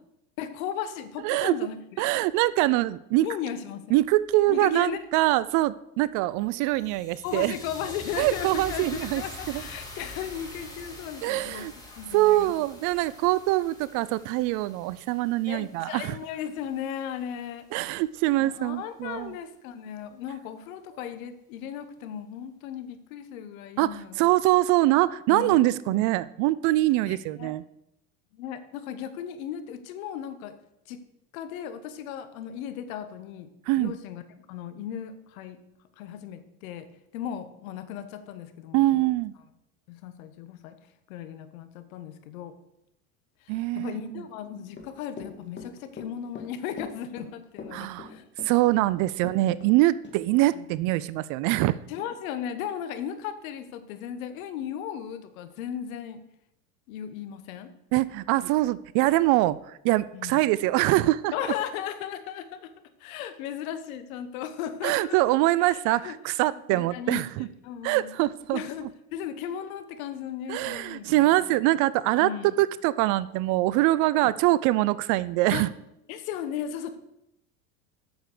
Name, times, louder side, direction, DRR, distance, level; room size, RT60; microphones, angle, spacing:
voice 1, 0.4-2.0 3.2-4.0 4.5-5.0 7.2-12.5 15.4-17.7 18.4-24.3 25.3-26.0 27.0-27.5 28.3-30.5 30.9-31.0 31.3-33.5 33.8-34.2 34.5-35.6 36.0-36.9 37.1-39.1 39.9-40.8 41.1-42.5 43.4-48.2 49.0-49.1 50.5-50.7 51.9-56.2 56.9-57.7 60.1-60.4 61.3-62.7 63.0-65.2 65.7-66.1 66.5-68.1 68.5-71.5 72.2-72.6 74.2-74.3 75.5-75.7 76.1-77.0, left 9 dB, 65° left, 11 dB, 1.2 m, -36 dB
voice 2, 1.2-1.5 2.0-3.2 3.9-7.5 8.2-9.2 9.5-9.6 11.2-11.7 12.1-16.1 17.7-19.3 23.8-27.6 33.7-33.9 38.7-39.3 43.5-44.0 47.7-48.1 48.4-51.8 57.9-61.3 64.8-67.5 67.8-68.6 70.5-72.3 72.6-75.7, right 17 dB, 45° right, 18 dB, 0.4 m, -24 dB
sound 1, 6.4-16.5, left 2 dB, 10° left, 2.5 m, -44 dB
Run / Walk footsteps, 44.7-49.8 50.0-50.2, left 5 dB, 25° left, 2.0 m, -42 dB
7.9 x 6.9 x 6.6 m, 0.82 s
hypercardioid pair, 90°, 44 cm